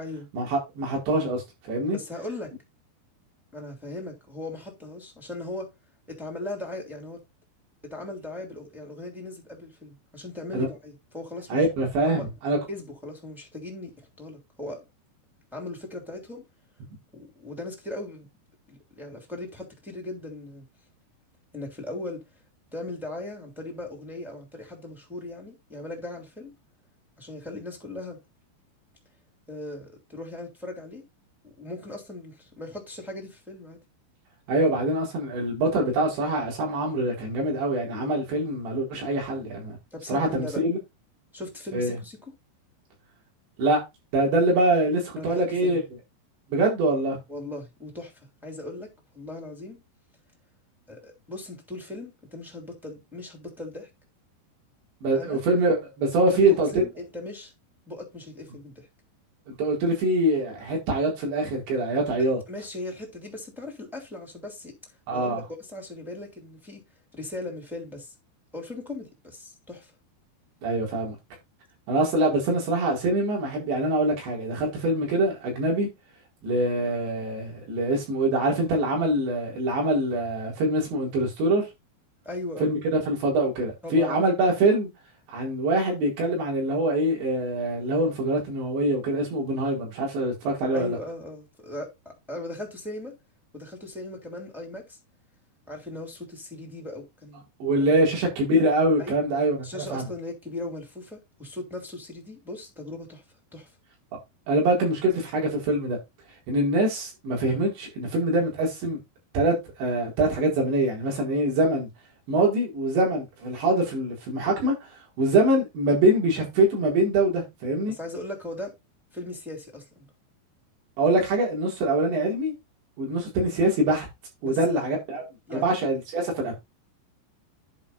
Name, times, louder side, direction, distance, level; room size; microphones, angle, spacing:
voice 1, 0.3-2.0 10.5-10.7 11.5-12.6 34.5-39.8 40.1-40.8 41.7-42.0 43.6-43.8 44.1-45.8 46.5-47.2 55.0-56.7 59.5-62.4 65.1-65.4 70.6-71.2 71.9-75.9 76.4-81.7 82.6-84.9 85.3-91.0 97.6-100.1 104.5-106.0 106.5-109.0 109.3-111.9 112.3-114.8 115.2-117.9 121.0-122.5 123.0-124.1 124.4-125.2 125.5-126.5, right 1 dB, 85° right, 6.6 m, -24 dB
voice 2, 1.9-2.5 3.5-5.7 6.1-7.2 7.8-11.7 12.0-12.3 12.7-14.9 15.5-16.4 17.1-18.3 18.7-20.7 21.5-22.2 22.7-26.5 27.2-28.2 29.5-31.0 31.4-33.8 39.9-40.6 41.3-42.2 45.2-45.9 47.3-48.1 48.4-49.8 50.9-53.9 55.1-55.4 56.3-57.5 57.9-58.9 62.5-64.7 65.1-66.8 67.1-68.1 68.5-69.9 82.2-82.7 83.8-84.2 90.7-93.1 93.5-95.0 95.7-97.4 99.0-99.2 99.6-103.2 103.5-103.7 117.9-118.7 119.1-120.1 124.4-124.8 125.5-125.7, left 2 dB, ahead, 2.1 m, -38 dB
10.5 x 5.3 x 4.2 m
omnidirectional pair, 5.0 m